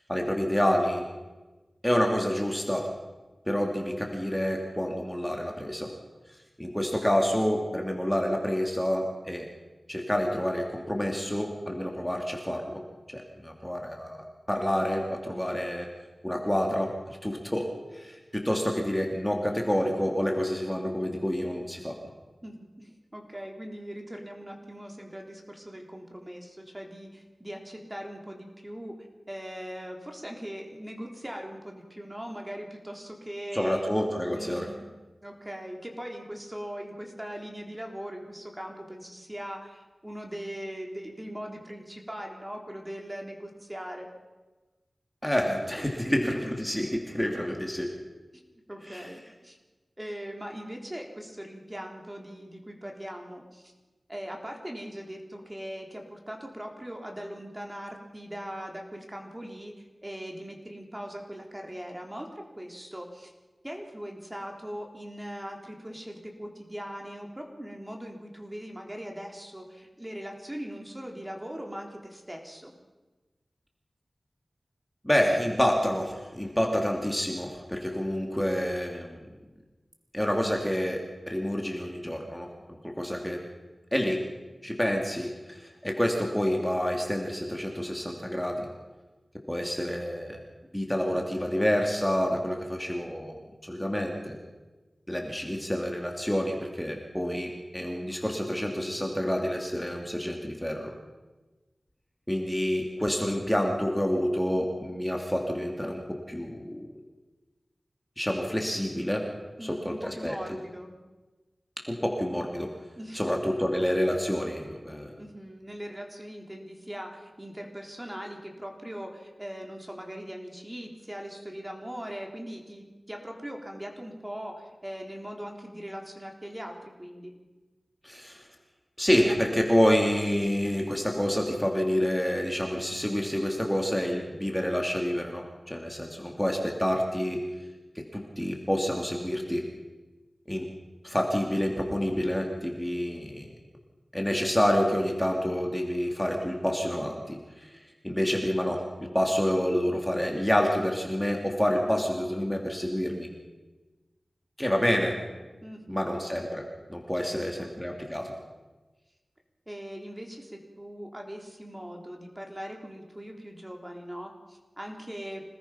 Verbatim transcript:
alle proprie ideali, è una cosa giusta, però devi capire quando mollare la presa. In questo caso, per me mollare la presa è cercare di trovare il compromesso, almeno provarci a farlo, cioè almeno provare a parlare, a trovare una quadra, il tutto, piuttosto che dire no categorico o le cose si fanno come dico io o non si fanno. Mh. Okay, quindi ritorniamo un attimo sempre al discorso del compromesso, cioè di di accettare un po' di più, ehm, forse anche negoziare un po' di più, no, magari piuttosto che Soprattutto negoziare. mhmm, okay, che poi in questo in questa linea di lavoro, in questo campo penso sia uno de dei dei modi principali, no, quello del negoziare. Eh, direi proprio di sì, direi proprio di sì. Okay. Ehm, ma invece questo rimpianto di di cui parliamo, ehm, a parte mi hai già detto che ti ha portato proprio ad allontanarti da da quel campo lì e di mettere in pausa quella carriera, ma oltre a questo, ti ha influenzato in eh, altre tue scelte quotidiane o proprio nel modo in cui tu vedi magari adesso le relazioni non solo di lavoro, ma anche te stesso? Beh, impattano, impatta tantissimo, perché comunque è una cosa che rimurgini ogni giorno, no? È qualcosa che è lì, ci pensi, e questo poi va a estendersi a trecentosessanta gradi, che può essere vita lavorativa diversa da quella che facevo solitamente, delle amicizie alle relazioni, perché poi è un discorso a trecentosessanta gradi l'essere un sergente di ferro. Quindi questo rimpianto che ho avuto mi ha fatto diventare un po' più, diciamo, flessibile Un sotto un altri po' più aspetti, morbido. un po' più morbido, soprattutto nelle relazioni. eh, Mh-mh. Nelle relazioni intendi sia interpersonali che proprio, ehm, non so, magari di amicizia, le storie d'amore, quindi ti ti ha proprio cambiato un po', ehm, nel modo anche di relazionarti agli altri quindi. Sì, perché poi questa cosa ti fa venire, diciamo, il susseguirsi di questa cosa è il vivere lascia vivere, no? Cioè, nel senso, non puoi aspettarti che tutti possano seguirti. Infattibile, improponibile, devi... è necessario che ogni tanto devi fare tu il passo in avanti. Invece prima no, il passo lo devono fare gli altri verso di me o fare il passo dietro di me per seguirmi. Che va bene, ma Mh-mh. non sempre, non può essere sempre applicato. E invece se tu avessi modo di parlare con il tuo io più giovane, no, anche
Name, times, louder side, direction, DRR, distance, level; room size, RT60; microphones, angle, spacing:
voice 1, 0.1-1.1 1.8-2.9 3.4-5.9 6.6-9.5 9.9-12.8 13.1-15.9 16.2-22.1 33.5-34.7 45.2-48.0 48.9-49.1 75.0-79.3 80.1-83.5 83.9-84.3 84.6-88.7 89.5-90.4 90.7-94.4 95.1-100.9 102.3-106.9 108.2-109.3 109.6-110.4 111.9-112.7 113.1-115.1 128.0-128.4 129.0-137.5 137.9-139.7 140.5-140.7 141.0-143.5 144.1-153.3 154.6-155.2 155.9-158.3, equal, 10° left, 1 dB, 2.9 m, -28 dB
voice 2, 22.4-29.0 29.3-33.8 34.3-34.8 35.2-44.1 46.1-46.5 47.2-47.3 48.3-48.4 48.7-49.6 50.0-53.7 54.1-62.3 62.6-63.3 63.6-72.7 109.6-110.9 113.0-113.2 115.2-127.3 155.6-156.2 157.2-157.7 159.7-165.4, equal, 20° right, 1 dB, 3.7 m, -40 dB
26.5 x 19.0 x 5.8 m, 1.2 s
wide cardioid pair, 50°, 0 cm